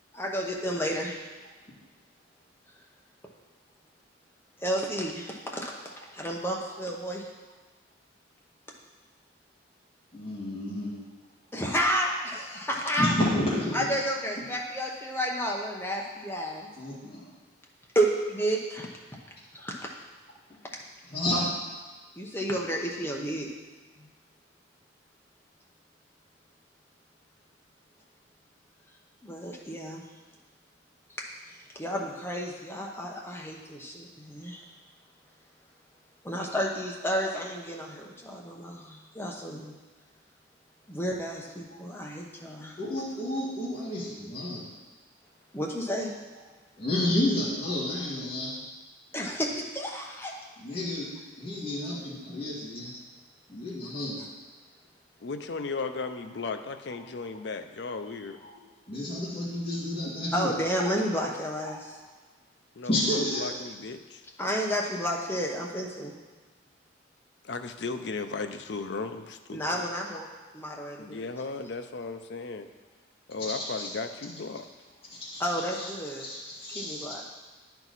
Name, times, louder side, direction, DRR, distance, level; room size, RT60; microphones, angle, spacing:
voice 1, 0.1-1.2 4.6-5.7 6.1-7.3 11.5-13.1 13.7-16.7 17.9-18.9 19.5-19.9 22.2-23.5 24.0-24.1 29.2-30.0 31.2-31.3 31.7-34.6 36.2-39.8 40.9-42.8 45.5-46.1 49.1-50.3 52.8-53.0 60.3-61.9 64.4-66.2 69.5-70.3 70.5-71.2 75.4-76.3 76.7-77.2, equal, 10° left, -1 dB, 0.9 m, -31 dB
voice 2, 10.1-10.9 13.0-14.0 15.6-16.0 16.3-16.4 16.8-17.2 21.1-21.5 41.7-41.8 42.8-44.6 46.8-48.5 50.6-51.1 51.4-52.9 53.5-54.2 58.4-58.6 58.9-60.9 61.6-62.0 62.9-63.6 73.4-73.9 75.3-75.9 76.2-77.1, left 1 dB, 30° left, -10 dB, 2.1 m, -31 dB
voice 3, 55.2-58.4 62.8-64.2 67.4-69.8 71.0-72.7 73.3-74.7, left 4 dB, 60° left, 7 dB, 0.5 m, -36 dB
10.5 x 4.5 x 4.1 m, 1.3 s
head